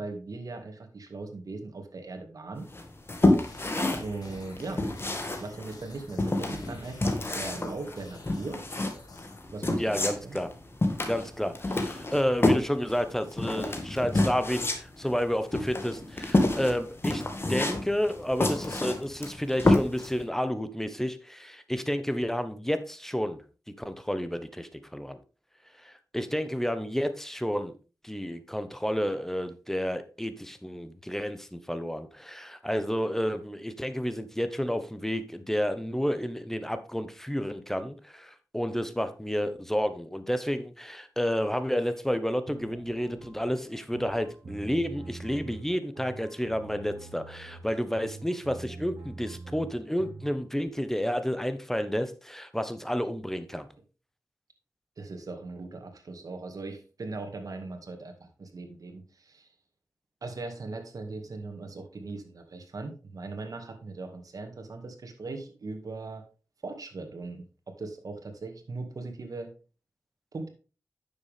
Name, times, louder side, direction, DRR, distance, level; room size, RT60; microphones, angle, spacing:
voice 1, 0.0-2.7 4.0-4.8 5.4-8.6 9.5-10.4 55.0-59.5 60.2-66.2 66.6-69.5 70.3-70.5, right 3 dB, 65° right, 5 dB, 2.0 m, -39 dB
sound 1, 2.7-20.2, left 2 dB, 40° left, 2.0 m, -28 dB
sound 2, 3.4-9.4, left 3 dB, 85° left, 2.1 m, -49 dB
voice 2, 9.8-10.5 11.1-17.2 17.5-23.4 23.8-25.2 25.8-27.7 28.0-53.7, equal, 5° left, 10 dB, 1.2 m, -30 dB
sound 3, 42.5-50.4, right 3 dB, 85° right, 1.4 m, -45 dB
9.7 x 7.1 x 3.5 m, 0.34 s
cardioid pair, 60°, 6 cm